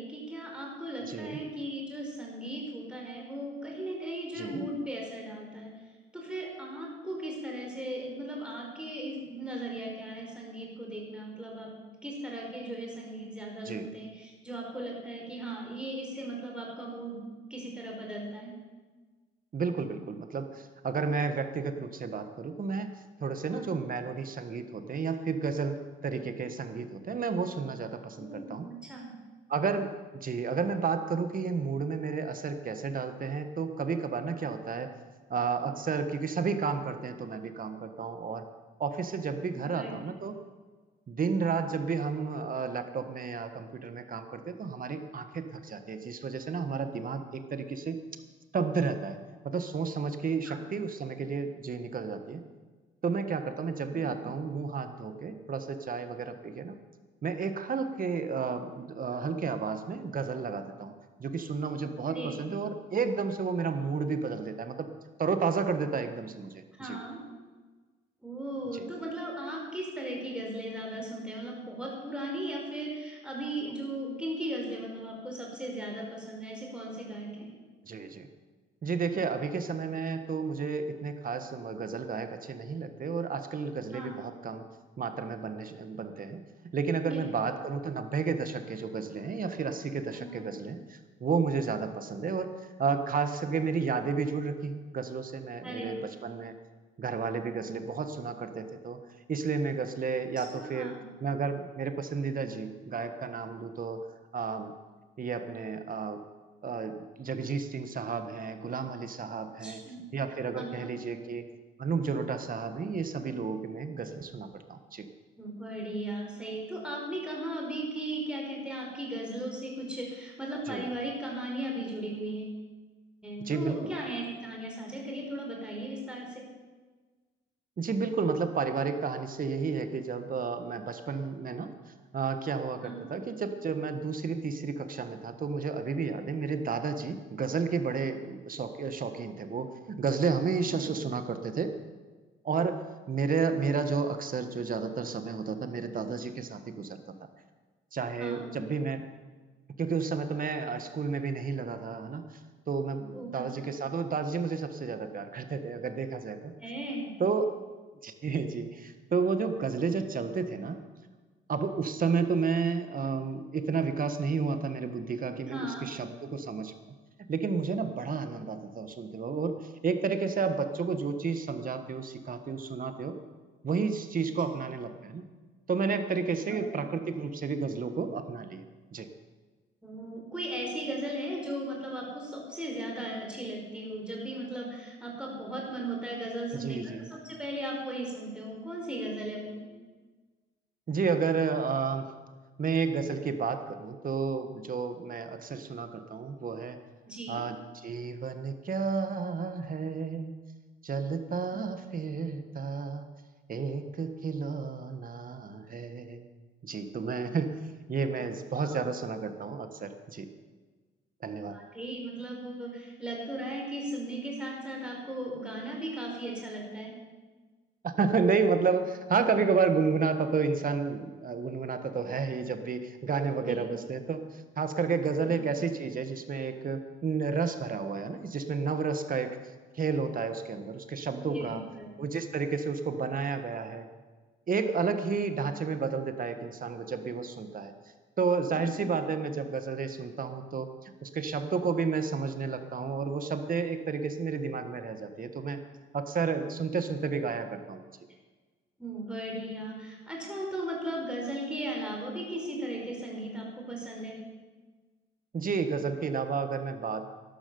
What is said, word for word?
कि क्या आपको लगता जी, है कि जो संगीत होता है वो कहीं न कहीं जो है जी। मूड पे असर डालता है? तो फिर आपको किस तरह से मतलब आपके इस नज़रिया क्या है संगीत को देखना? मतलब आप किस तरह के जो है संगीत ज़्यादा जी। सुनते हैं, जो आपको लगता है कि हाँ, ये इससे मतलब आपका मूड किसी तरह बदलता है? बिल्कुल, बिल्कुल। मतलब अगर मैं व्यक्तिगत रूप से बात करूँ तो मैं थोड़े-से ना जो हाँ। मेलोडी संगीत होते हैं या फिर गज़ल तरीके के संगीत होते हैं, मैं वो सुनना ज़्यादा पसंद करता हूँ। ओह! अच्छा। अगर जी, अगर मैं बात करूँ कि ये मूड में मेरे असर कैसे डालते हैं, तो कभी-कभार ना क्या होता है अ, अक्सर क्योंकि सभी काम करते हैं, तो मैं भी काम करता हूँ और ऑफ़िस से जब भी घर आता हूँ राइट। ना, तो दिन-रात जब भी हम अ, लैपटॉप में या कंप्यूटर में काम करते हैं, तो हमारी आँखें थक जाती हैं, जिस वज़ह से ना हमारा दिमाग एक तरीके से स्तब्ध रहता है। मतलब सोच-समझ की हाँ। शक्ति उस समय के लिए जी निकल जाती है। तो मैं क्या करता हूँ, मैं जब भी आता हूँ, मुँह-हाथ धो के, थोड़ा-सा चाय वग़ैरह पी के ना, मैं एक हल्के अ अ, हल्के आवाज़ में गज़ल लगा देता हूँ, जो कि सुनना मुझे बहुत अरे! पसंद है और एकदम से वो मेरा मूड भी बदल देता है, मतलब तरोताज़ा कर देता है एकदम से मुझे। जी, हाँ। ओह! जी। तो मतलब आप किस तरह की ग़ज़लें ज़्यादा सुनते हैं? मतलब बहुत पुरानी या फिर अभी जो किनकी ग़ज़लें मतलब आपको सबसे ज़्यादा पसंद है? ऐसे कौन से गायक हैं? जी, जी। जी, देखिए अभी के समय में तो मुझे इतने ख़ास म गज़ल गायक अच्छे नहीं लगते और आजकल गज़लें भी हाँ, बहुत कम मात्रा में बनने श बनते हैं। लेकिन अगर मैं बिल्कुल। बात करूँ तो नब्बे के दशक के जो गज़लें हैं या फिर अस्सी के दशक के गज़लें हैं, वो मुझे ज़्यादा पसंद है और अ, ख़ास करके मेरी यादें भी जुड़ रखी हैं गज़लों से। मैं अरे मेरे वाह! बचपन में घरवाले भी गज़लें बहुत सुना करते थे, तो इसलिए मैं गज़लें या तो अच्छा। फिर मैं अगर मेरे पसंदीदा जी, गायक का नाम लूँ तो अ, ये अपने अ अ, जगजीत सिंह साहब हैं, गुलाम अली साहब हैं अच्छा। या फिर अगर हाँ, कह हाँ। लीजिए कि अनूप जलोटा साहब हैं, ये सभी लोगों की मैं गज़लें सुना करता हूँ। जी। बढ़िया, सही। तो आपने कहा अभी कि क्या कहते हैं आपकी ग़ज़लों से कुछ मतलब जी। पारिवारिक कहानियाँ भी जुड़ी हुई हैं। जी, तो बिल्कुल। क्या हैं ऐसी कहानियाँ? साझा करिए, थोड़ा बताइए विस्तार से। जी, बिल्कुल, मतलब पारिवारिक कहानी से यही है कि जब अ, मैं बचपन में ना अ, क्या हुआ करता हाँ। था कि जब जब मैं दूसरी-तीसरी कक्षा में था, तो मुझे अभी भी याद है मेरे दादाजी गज़ल के बड़े शौक शौकीन थे। वो गज़लें हमेशा से सुना करते थे और मेरे मेरा जो अक्सर जो ज़्यादातर समय होता था, मेरे दादाजी के साथ ही गुज़रता था। चाहे हाँ। जब भी मैं क्योंकि उस समय तो मैं अ, स्कूल में भी नहीं लगा था, है ना? तो मैं ओह! दादाजी के अच्छा। साथ और दादाजी मुझे सबसे ज़्यादा प्यार करते थे अगर देखा जाए तो। है? तो जी, जी। तो वो जो गज़लें जो चलते थे ना, अब उस समय तो मैं अम, इतना विकास नहीं हुआ था मेरे बुद्धि का कि मैं उसके हाँ। शब्दों को समझ पाऊँ। लेकिन मुझे ना बड़ा आनंद आता था सुनते हुए और एक तरीके से आप बच्चों को जो चीज़ समझाते हो, सिखाते हो, सुनाते हो, वही इस चीज़ को अपनाने लगते हैं ना। तो मैंने एक तरीके से हाँ। प्राकृतिक रूप से भी गज़लों को अपना लिया। जी। ओह! कोई ऐसी ग़ज़ल है जो मतलब आपको सबसे ज़्यादा अच्छी लगती हो? जब भी मतलब आपका बहुत मन होता है ग़ज़ल सुनने जी, का जी। तो सबसे पहले आप वही सुनते हो, कौन-सी ग़ज़ल है वो? जी, अगर अ, मैं एक गज़ल की बात करूँ तो जो मैं अक्सर सुना करता हूँ वो है जी। अ, जीवन क्या है चलता फिरता एक खिलौना है। जी, तो मैं ये मैं बहुत ज़्यादा सुना करता हूँ अक्सर। जी, धन्यवाद। वाक़ई मतलब लग तो रहा है कि सुनने के साथ-साथ आपको गाना भी काफ़ी अच्छा लगता है। नहीं मतलब हाँ, कभी-कभार गुनगुनाता तो इंसान अ, गुनगुनाता तो है ही जब भी गाने वग़ैरह बिल्कुल। बजते हैं, तो ख़ास करके ग़ज़ल एक ऐसी चीज़ है जिसमें एक न रस भरा हुआ है ना, जिसमें नवरस का एक खेल होता है उसके अंदर, उसके शब्दों का, बिल्कुल। वो जिस तरीके से उसको बनाया गया है, एक अलग ही ढाँचे में बदल देता है एक इंसान को जब भी वो सुनता है। तो ज़ाहिर-सी बात है मैं जब ग़ज़लें सुनता हूँ तो उसके शब्दों को भी मैं समझने लगता हूँ और वो शब्दें एक तरीके से मेरे दिमाग में रह जाती है, तो मैं अक्सर सुनते-सुनते भी गाया करता हूँ। जी। बढ़िया। अच्छा तो मतलब गज़ल के अलावा भी किसी तरह के संगीत आपको पसंद है? जी, गज़ल के अलावा अगर मैं बात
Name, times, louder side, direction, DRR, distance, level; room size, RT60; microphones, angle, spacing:
voice 1, 0.0-5.7 6.1-11.7 12.0-18.5 23.5-23.8 28.2-29.1 39.5-39.9 50.4-50.6 53.8-54.2 62.0-62.3 66.8-67.2 68.2-77.5 83.9-84.2 87.1-87.2 90.1-90.4 95.6-96.0 100.4-101.1 109.6-110.1 110.5-110.9 115.4-122.6 123.2-126.4 132.8-133.1 140.7-140.9 148.2-148.6 153.1-153.7 156.6-157.1 165.5-165.8 176.5-176.6 179.8-189.6 197.0-197.4 201.5-201.6 208.6-208.8 211.5-216.9 223.4-223.6 231.3-231.9 238.5-238.7 248.8-254.2, right 1 dB, 5° right, -2 dB, 4.9 m, -37 dB
voice 2, 1.1-1.4 4.3-4.7 13.6-13.8 19.5-28.7 29.5-34.9 35.3-38.5 38.8-40.3 41.1-48.0 48.5-49.2 49.4-52.4 53.0-56.8 57.2-60.9 61.2-64.9 65.2-67.0 68.7-68.9 77.8-78.3 78.8-84.7 85.0-86.4 86.7-92.5 92.8-96.5 97.0-99.0 99.3-100.9 101.2-104.1 104.3-104.7 105.2-106.2 106.6-109.8 110.1-111.4 111.8-115.1 120.7-120.9 123.4-123.9 127.8-131.7 132.1-141.7 142.4-147.0 147.9-149.1 149.8-152.3 152.7-156.6 157.2-157.5 158.0-160.8 161.5-166.7 167.3-173.2 173.6-175.2 175.7-178.6 178.9-179.1 186.6-187.0 190.9-192.1 192.6-196.8 197.3-200.3 200.8-203.1 203.5-206.3 206.6-207.6 207.9-210.3 211.2-211.6 217.8-229.4 229.7-231.7 232.0-233.9 234.5-237.7 238.2-245.6 245.9-247.8 255.3-257.1, right 5 dB, 45° right, 9 dB, 1.5 m, -31 dB
12.5 x 11.5 x 7.0 m, 1.3 s
cardioid pair, 90°, 20 cm